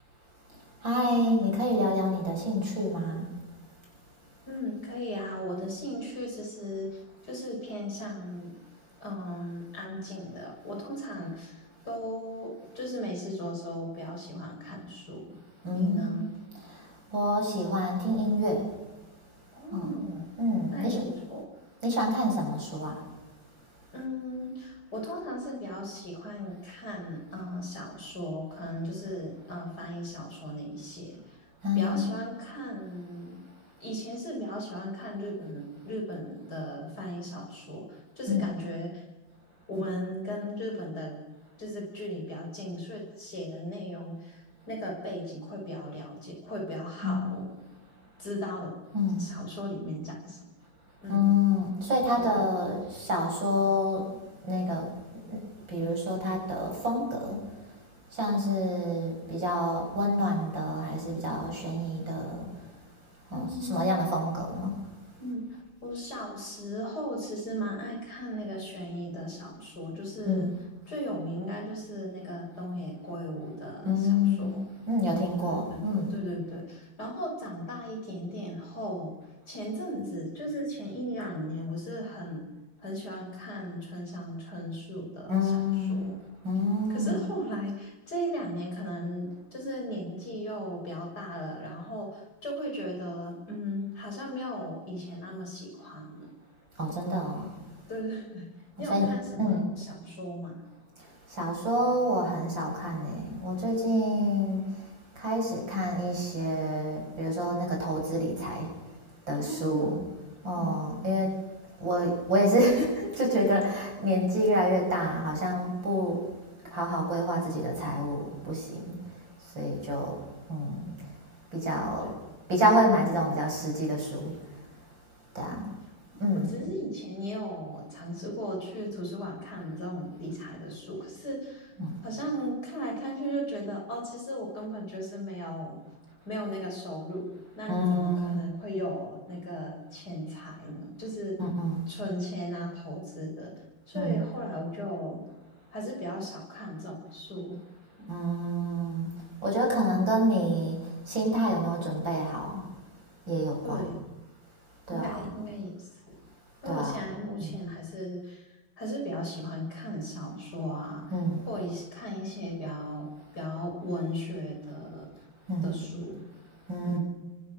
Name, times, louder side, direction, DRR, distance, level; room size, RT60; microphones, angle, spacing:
voice 1, 0.8-3.3 15.6-16.2 16.5-18.7 19.7-20.0 20.4-21.1 21.8-23.0 31.6-32.0 38.3-38.5 47.0-47.4 48.9-49.3 51.1-54.1 54.4-54.9 55.3-55.4 55.7-57.5 58.1-62.5 63.3-64.8 70.2-70.6 73.8-74.5 74.9-76.2 85.3-86.0 86.4-87.2 96.8-97.5 98.8-99.6 101.0-104.9 105.2-108.7 109.3-110.0 110.4-111.3 111.8-116.2 116.7-120.2 120.5-120.9 121.5-122.1 122.5-124.4 125.4-125.6 126.2-126.6 131.8-132.0 137.7-138.4 141.4-141.9 143.9-144.2 148.1-149.1 149.4-152.6 153.3-153.8 154.9-155.3 156.7-157.0 157.4-157.6 161.1-161.5 165.5-165.8 166.7-167.0, left 1 dB, 75° right, 1 dB, 7.5 m, -28 dB
voice 2, 4.5-8.6 9.0-15.4 15.7-16.3 19.5-20.3 20.7-21.4 23.9-31.5 31.7-33.4 33.8-39.0 39.7-41.2 41.6-47.5 48.2-48.7 49.2-50.5 51.0-51.3 52.2-52.4 63.3-64.0 65.2-70.5 70.9-74.7 75.4-79.1 79.5-82.5 82.8-86.2 86.9-96.3 96.9-97.0 97.9-98.5 98.8-100.6 109.3-110.1 110.5-110.8 121.8-122.1 125.5-125.7 126.3-131.7 132.0-135.8 136.3-137.3 137.6-141.4 141.9-143.5 143.9-145.2 145.7-147.6 149.4-149.6 153.6-154.0 154.9-156.1 156.6-161.1 161.5-163.1 163.3-165.1 165.6-166.2 166.8-167.0, equal, 55° left, 0 dB, 7.6 m, -37 dB
27.0 x 24.0 x 6.6 m, 1.2 s
omnidirectional pair, 2.1 m